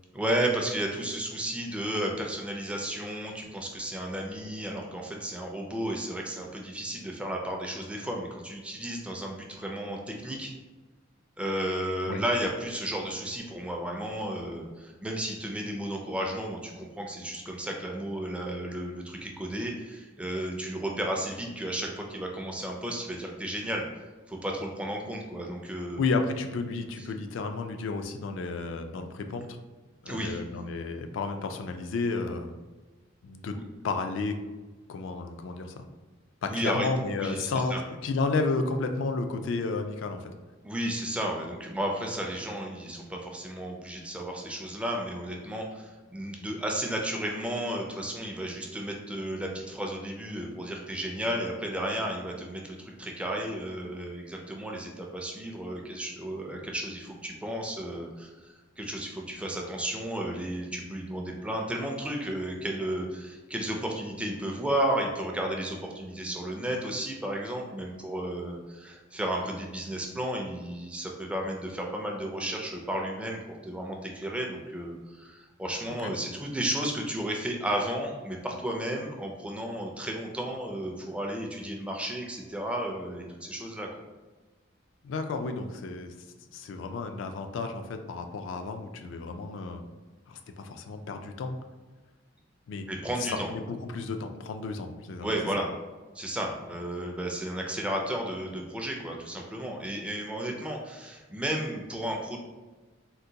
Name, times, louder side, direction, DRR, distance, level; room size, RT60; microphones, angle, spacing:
voice 1, 0.1-10.5 11.4-23.8 24.3-26.0 30.1-30.4 33.5-33.6 36.4-36.9 37.1-37.4 37.7-37.8 40.6-83.9 92.9-93.5 95.2-95.7 96.1-102.4, right 1 dB, 5° right, 0 dB, 0.3 m, -33 dB
voice 2, 26.0-29.5 30.0-32.5 33.2-33.6 33.8-34.4 34.9-35.8 36.4-40.3 76.0-76.1 85.0-86.1 86.5-89.8 90.3-91.6 92.7-92.9 93.2-95.3, left 3 dB, 70° left, 7 dB, 0.3 m, -32 dB
3.7 x 2.2 x 2.7 m, 1.3 s
head